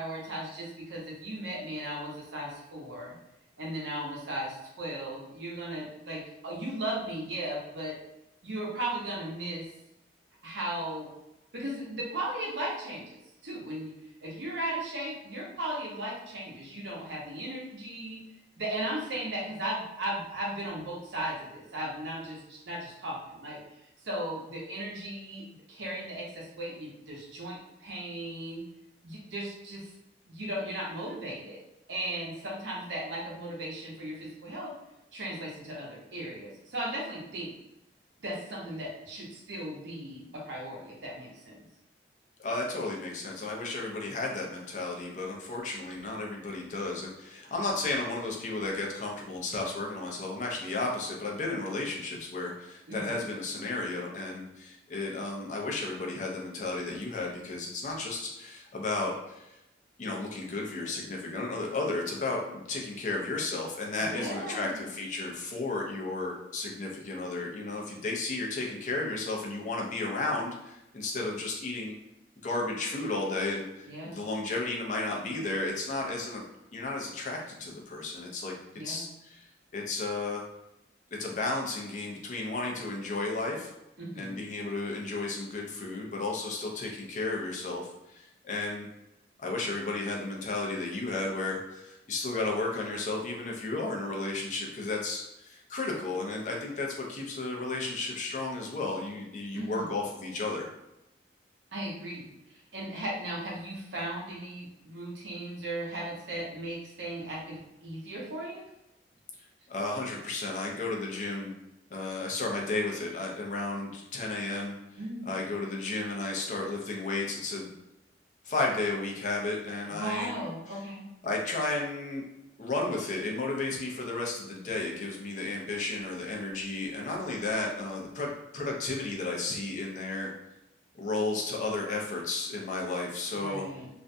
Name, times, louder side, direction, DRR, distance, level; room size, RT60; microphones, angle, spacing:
voice 1, 0.0-3.1 3.6-8.0 8.4-9.7 10.4-11.1 11.5-13.9 14.2-18.2 18.6-23.6 24.0-28.6 29.0-29.9 30.3-31.6 31.9-34.7 35.1-37.5 38.2-41.6 52.9-53.2 64.0-64.8 73.9-74.2 78.7-79.0 84.0-84.4 99.5-99.9 101.7-102.3 102.7-108.6 115.0-115.3 119.9-121.1 133.3-133.9, right 1 dB, 85° right, -3 dB, 0.8 m, -36 dB
voice 2, 42.4-59.5 60.0-72.0 72.4-76.4 76.7-78.5 78.8-79.5 79.7-80.4 81.1-83.7 84.2-88.9 89.4-100.7 109.7-111.5 111.9-114.7 115.3-117.7 118.4-120.3 121.2-122.2 122.6-130.3 131.0-133.6, left 2 dB, 45° left, -1 dB, 0.5 m, -33 dB
2.5 x 2.2 x 2.6 m, 0.89 s
head